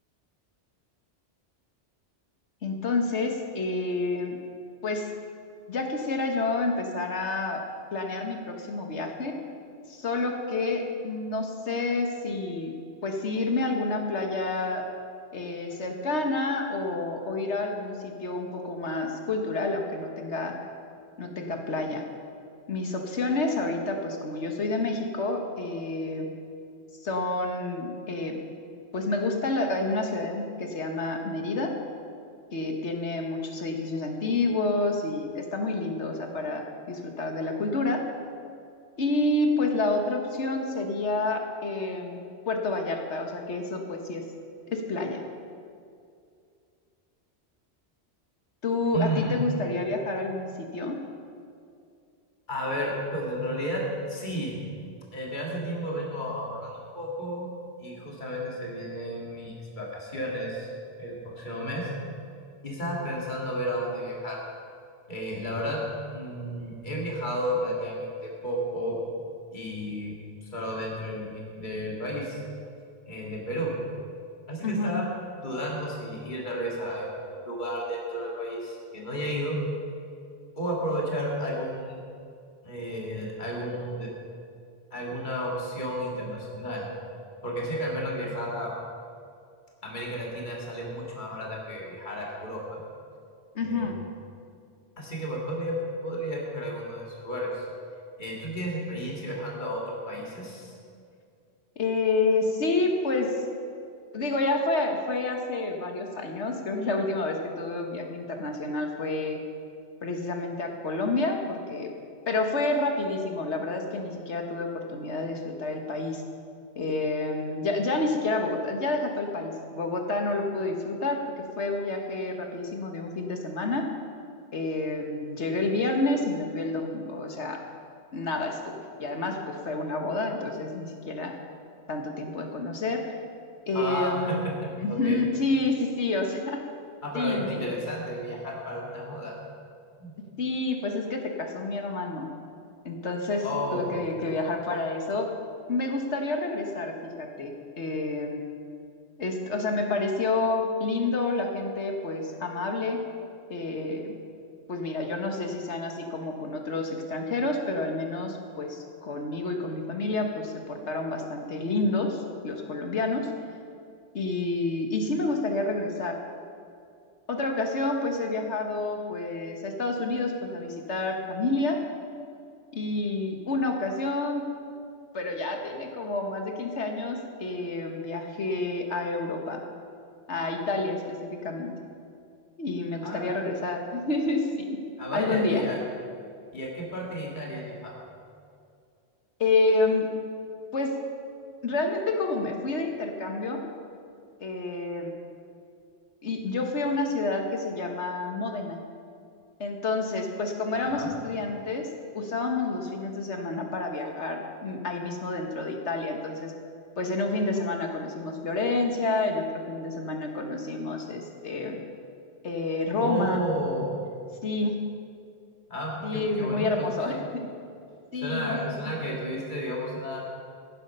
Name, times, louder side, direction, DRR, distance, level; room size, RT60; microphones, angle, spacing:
voice 1, 2.6-4.4 4.8-5.1 5.7-7.6 7.9-9.3 9.9-12.7 13.0-14.8 15.3-20.5 21.2-22.0 22.7-26.3 27.0-28.4 28.9-31.7 32.5-38.0 39.0-42.2 42.5-44.2 44.7-45.2 48.6-51.0 74.6-74.9 93.6-94.0 101.8-103.3 104.1-109.4 110.0-111.9 112.3-116.2 116.8-123.9 124.5-127.6 128.1-131.3 131.9-133.0 133.7-134.4 134.8-136.6 137.1-137.8 140.4-142.3 142.8-143.5 143.7-145.3 145.7-148.4 149.2-153.0 153.5-154.1 154.7-163.3 164.1-166.2 167.3-171.8 172.7-174.5 175.1-179.6 180.3-181.7 182.6-184.8 185.1-185.6 189.4-190.1 190.7-190.9 191.6-193.6 194.4-195.1 196.2-198.8 199.6-201.9 202.1-206.5 207.0-211.8 212.4-213.4 214.4-214.8 216.0-217.5 218.1-218.7, left 3 dB, 80° left, 3 dB, 1.8 m, -29 dB
voice 2, 48.9-49.3 52.5-54.6 55.1-57.5 57.8-60.7 61.0-61.9 62.6-64.4 65.1-65.8 66.1-69.0 69.5-70.1 70.5-72.4 73.1-73.7 74.5-75.1 75.4-77.1 77.5-79.6 80.6-82.0 82.6-84.1 84.9-86.9 87.4-88.7 89.8-92.8 93.6-93.8 95.0-97.6 98.2-100.8 133.7-135.2 137.0-139.3 140.0-140.1 143.4-143.9 183.0-183.3 185.0-185.8 186.5-188.0 200.8-201.1 213.0-214.0 215.7-216.9 218.2-220.2, equal, 45° left, -3 dB, 2.4 m, -32 dB
15.5 x 11.0 x 5.6 m, 2.4 s
omnidirectional pair, 1.2 m